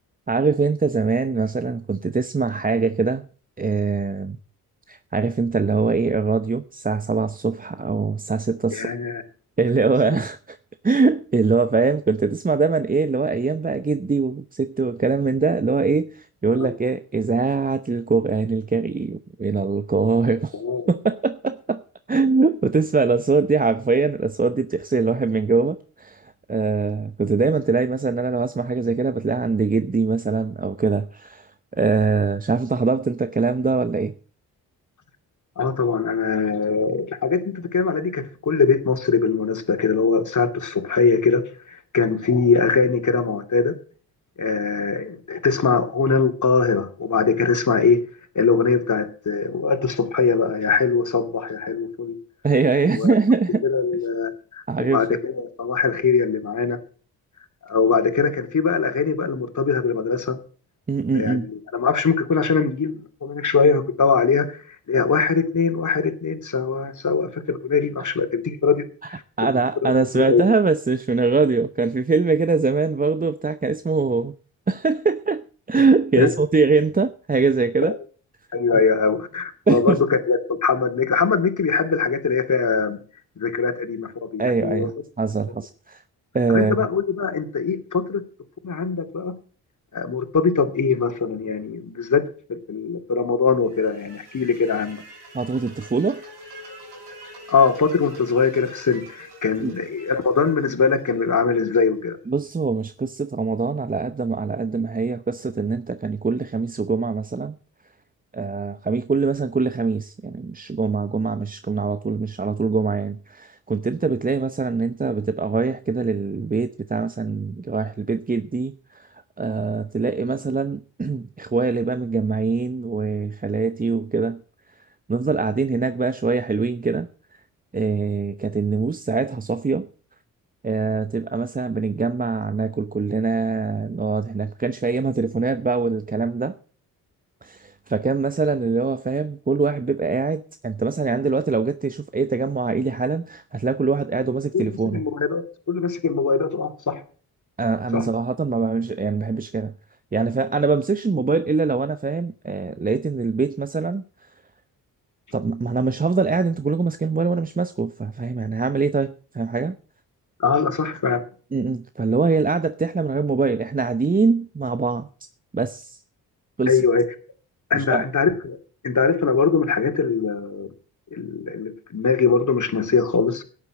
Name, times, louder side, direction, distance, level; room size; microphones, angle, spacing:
voice 1, 0.3-3.2 3.6-4.4 4.9-8.9 9.6-10.6 10.8-20.6 20.9-21.8 22.1-34.1 52.4-53.6 54.7-55.1 60.9-61.5 69.0-74.3 74.7-75.4 75.7-77.9 79.7-80.0 84.4-86.0 86.3-86.8 95.3-96.2 99.6-99.7 102.3-107.6 108.3-119.1 119.4-124.4 125.1-127.1 127.7-129.9 130.6-136.5 137.4-145.0 147.6-149.7 150.1-154.0 155.3-159.8 161.5-165.1 165.5-166.0 166.6-166.8 167.7-168.0, right 4 dB, 20° right, 0.8 m, -23 dB
voice 2, 8.7-9.2 10.1-10.2 16.6-16.7 20.5-20.9 35.6-43.8 44.4-48.0 48.3-52.2 52.9-53.1 53.6-56.8 57.6-60.4 61.1-64.6 64.9-69.5 69.8-70.4 76.2-76.3 77.8-78.0 78.5-83.0 83.4-84.9 86.5-88.2 88.6-89.3 89.9-92.2 92.5-95.0 97.5-102.2 144.5-147.0 147.9-148.0 160.4-161.2 166.7-167.0 167.7-168.6 168.8-170.7 171.1-173.4, left 5 dB, 45° left, 2.4 m, -21 dB
sound 1, 93.6-101.7, equal, 80° right, 6.2 m, -42 dB
11.5 x 8.5 x 7.6 m
supercardioid pair, 45°, 42 cm